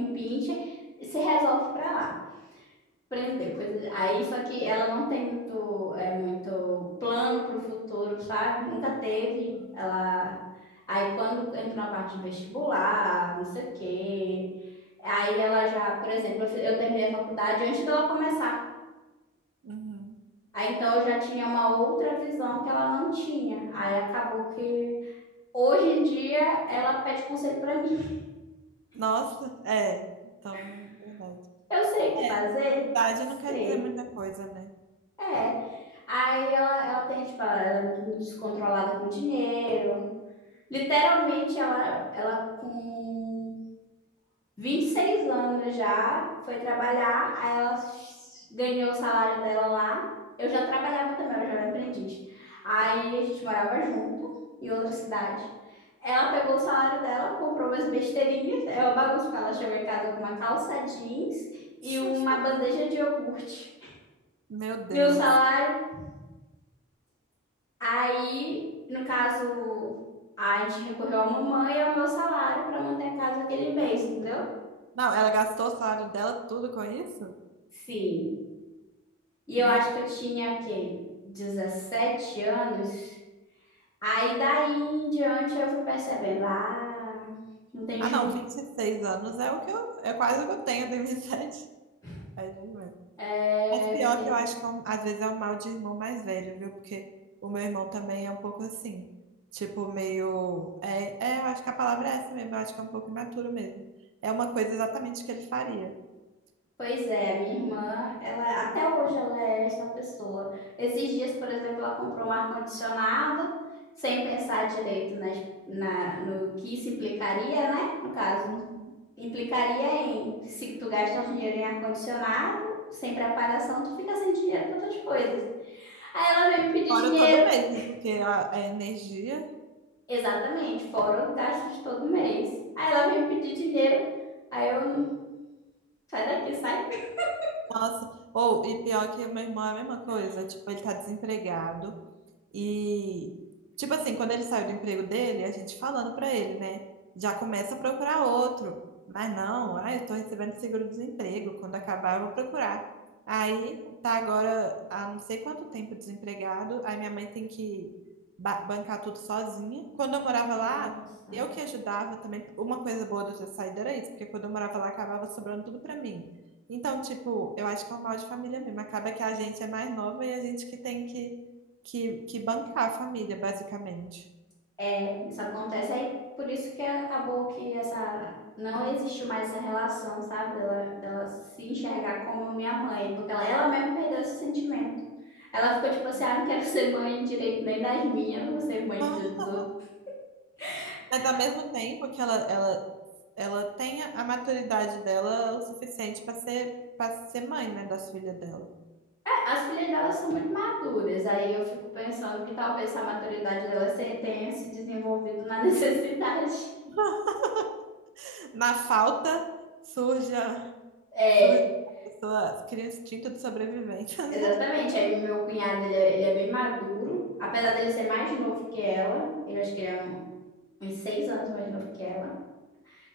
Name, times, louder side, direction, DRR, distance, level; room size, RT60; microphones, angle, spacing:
voice 1, 0.0-2.1 3.1-10.4 10.9-14.4 15.0-18.6 20.5-25.1 25.5-28.1 30.5-30.8 31.7-32.8 33.5-33.8 35.2-35.6 36.1-40.0 40.7-43.6 44.6-50.0 50.4-54.3 54.6-55.5 56.0-63.9 64.9-65.8 67.8-68.6 68.9-69.9 70.4-74.4 77.9-78.3 79.5-81.0 81.2-83.2 84.0-87.3 87.7-88.4 92.0-92.2 93.2-94.3 106.8-113.5 114.0-115.4 115.7-118.6 119.2-127.5 130.1-132.5 132.7-134.0 134.5-135.1 136.1-137.5 160.6-161.4 174.8-176.1 176.4-181.3 181.6-184.9 185.4-189.6 190.6-191.3 199.2-201.6 201.9-206.7 211.1-211.6 214.3-220.2 220.8-222.3, equal, 15° left, -7 dB, 1.2 m, -28 dB
voice 2, 19.6-20.2 28.9-30.1 30.4-31.4 32.2-32.5 32.8-34.7 61.8-62.4 64.5-65.2 75.0-77.3 79.7-79.8 88.0-91.6 92.4-92.9 93.7-97.0 97.4-99.0 99.5-103.8 104.2-105.9 107.6-107.8 118.5-118.9 121.1-121.4 126.9-129.5 137.7-142.0 142.5-143.3 143.8-146.8 147.2-148.8 149.1-152.8 153.3-157.9 158.4-160.9 161.3-166.2 166.7-171.3 171.9-174.2 189.0-189.6 191.1-192.8 193.4-196.7 197.0-198.7 206.9-207.7 208.2-209.5 210.0-210.7 211.4-211.6 212.2-214.6, right 5 dB, 70° right, 7 dB, 0.3 m, -31 dB
4.1 x 2.4 x 4.3 m, 1.1 s
head